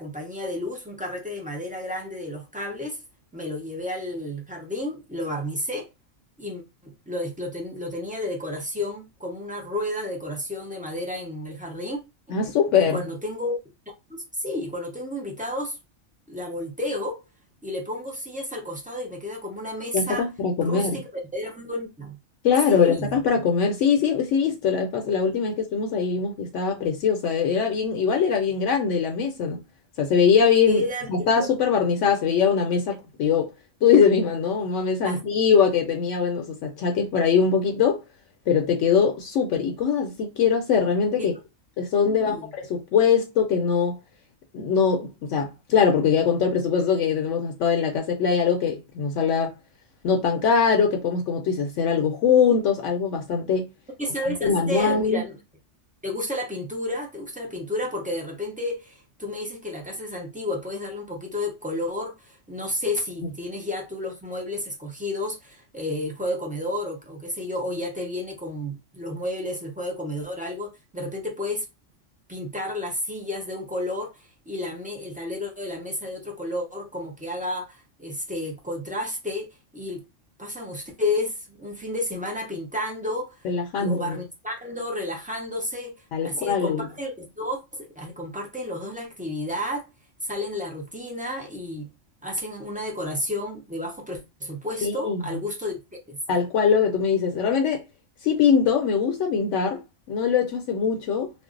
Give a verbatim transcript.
compañía de luz, un carrete de madera grande de los cables, me lo llevé al jardín, lo barnicé y lo, lo, ten, lo tenía de decoración, como una rueda de decoración de madera en el jardín. Ah, súper. Cuando tengo, sí, cuando tengo invitados, la volteo y le pongo sillas al costado y me queda como una mesa rústica de madera muy bonita. Claro, sí. La sacas para comer. Sí, sí, sí, visto. La, la última vez que estuvimos ahí vimos que estaba preciosa. Era bien, igual era bien grande la mesa, ¿no? O sea, se veía bien, era estaba súper barnizada, se veía una mesa, digo, tú dices misma, ¿no? Una mesa antigua que tenía, bueno, sus achaques por ahí un poquito, pero te quedó súper. Y cosas así quiero hacer, realmente que son de bajo presupuesto, que no, no, o sea, claro, porque ya con todo el presupuesto que tenemos gastado en la casa de playa, algo que, que nos salga no tan caro, que podemos, como tú dices, hacer algo juntos, algo bastante ¿Qué sabes hacer? manual. Mira, ¿te gusta la pintura? ¿Te gusta la pintura? Porque de repente tú me dices que la casa es antigua, puedes darle un poquito de color. No sé si tienes ya tú los muebles escogidos, eh, el juego de comedor o, o qué sé yo, o ya te viene con los muebles, el juego de comedor, algo. De repente puedes pintar las sillas de un color y la me- el tablero de la mesa de otro color, como que haga este contraste y pasan ustedes un fin de semana pintando o Relajando, barnizando, relajándose, tal así cual. comparten los dos, comparten los dos la actividad, salen de la rutina y hacen una decoración de bajo presupuesto Sí, al gusto de ustedes. tal cual lo que tú me dices. Realmente sí pinto, me gusta pintar, no lo he hecho hace mucho,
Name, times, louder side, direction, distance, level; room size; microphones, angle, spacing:
voice 1, 0.0-3.0 3.3-5.9 6.4-12.0 12.8-13.6 14.1-15.8 16.3-17.2 17.6-20.2 20.6-22.2 22.7-23.1 30.7-31.1 31.3-31.5 35.0-35.2 41.2-41.3 42.1-42.5 54.0-55.4 56.0-71.7 72.3-80.0 80.4-83.4 83.8-89.8 90.2-91.9 92.2-95.8 96.1-96.2, left 1 dB, 10° right, 0.4 m, -31 dB
voice 2, 12.3-13.0 19.9-21.0 22.4-29.6 30.0-30.8 31.1-33.5 33.8-38.0 38.5-41.4 41.8-44.0 44.5-49.6 50.0-53.7 54.4-55.2 83.4-84.2 86.1-86.9 94.8-95.2 96.3-97.8 98.2-99.8 100.1-101.3, left 6 dB, 75° left, 0.9 m, -22 dB
2.5 x 2.0 x 3.7 m
omnidirectional pair, 1.3 m